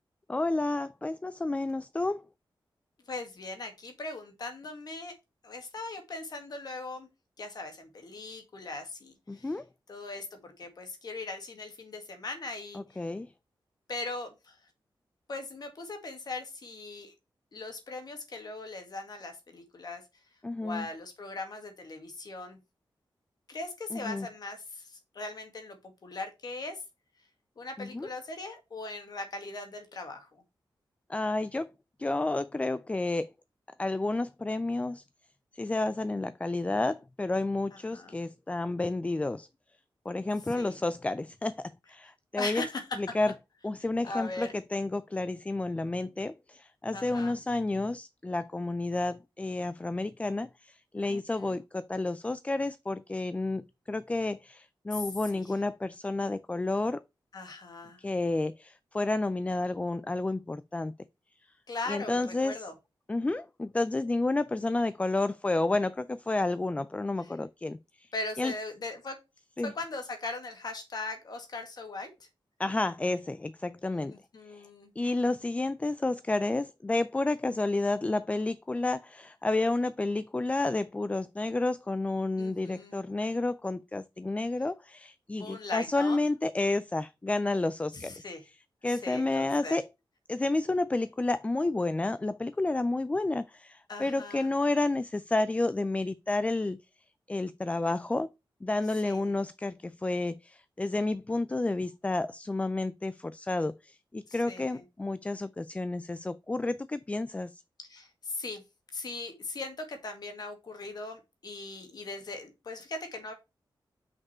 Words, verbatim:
Hola, pues más o menos, ¿tú? Pues bien, aquí preguntándome, estaba yo pensando luego, ya sabes, en películas y Ujú. todo esto, porque pues quiero ir al cine el fin de semana y, Okey. pero pues me puse a pensar si los premios que luego les dan a las películas o Ujú, a los programas de televisión, ¿crees que se ujú, basan más realmente en lo popular que es una película ujú. o serie o en la calidad del trabajo? Ah, yo yo creo que algunos premios sí se basan en la calidad, pero hay muchos Ajá, que están vendidos. Por ejemplo, los sí. Óscares. Te voy a explicar, o sea, un A ejemplo que ver, tengo clarísimo en la mente. Hace unos ajá, años, la comunidad, eh, afroamericana le hizo ujú, boicot a los Óscares porque, n creo que no hubo sí, ninguna persona de color ajá. que fuera nominada a algún algo importante. Y Claro, entonces recuerdo. ujú, entonces ninguna persona de color fue, o bueno, creo que fue alguno, pero no me acuerdo quién. Pero Y él se de fue fue sí, cuando sacaron el hashtag Oscar So White. ajá, ese, exactamente. Ujú. Y los siguientes Óscares, de pura casualidad, la película había una película de puros negros, con un Ujú. director negro, con casting negro, y Moonlight, ¿no? casualmente esa gana los Óscares, Sí, que se sí, me lo sé. hace se me hizo una película muy buena, la película era muy buena, pero que Ajá, no era necesario demeritar el el trabajo dándole sí, un Óscar que fue, desde mi punto de vista, sumamente forzado. Y creo que en sí. muchas ocasiones eso ocurre, ¿tú qué piensas? Sí, sí, siento que también ha ocurrido y y desde pues fíjate que no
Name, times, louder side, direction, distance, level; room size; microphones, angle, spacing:
voice 1, 0.3-2.3 9.3-9.6 12.7-13.3 20.4-20.9 23.9-24.3 27.8-28.1 31.1-31.7 32.0-33.3 33.8-35.0 35.5-39.5 40.1-42.6 43.0-43.3 43.6-57.0 58.0-60.9 61.4-61.6 61.9-62.7 63.1-68.5 69.6-69.7 72.6-74.1 74.5-74.7 75.0-88.2 88.8-89.8 90.3-96.8 97.3-98.3 98.6-107.6, left 2 dB, 15° left, 0.3 m, -30 dB
voice 2, 3.1-5.1 5.4-7.1 7.4-9.5 9.9-13.1 13.9-14.6 15.3-17.1 17.5-20.0 20.6-22.6 23.5-25.8 26.0-26.8 27.6-30.4 37.7-38.1 40.6-40.7 42.3-43.0 44.0-44.5 46.9-47.3 51.1-51.6 54.9-55.0 55.3-55.4 57.3-58.0 61.7-62.7 67.2-67.3 68.1-69.2 69.6-72.1 73.9-74.9 82.4-83.0 85.4-86.2 87.9-88.4 88.9-89.8 93.9-94.5 99.0-99.3 104.3-104.8 107.9-108.6 108.9-113.3, left 3 dB, 50° left, 1.9 m, -39 dB
6.0 x 5.2 x 4.3 m
wide cardioid pair, 150°, 9 cm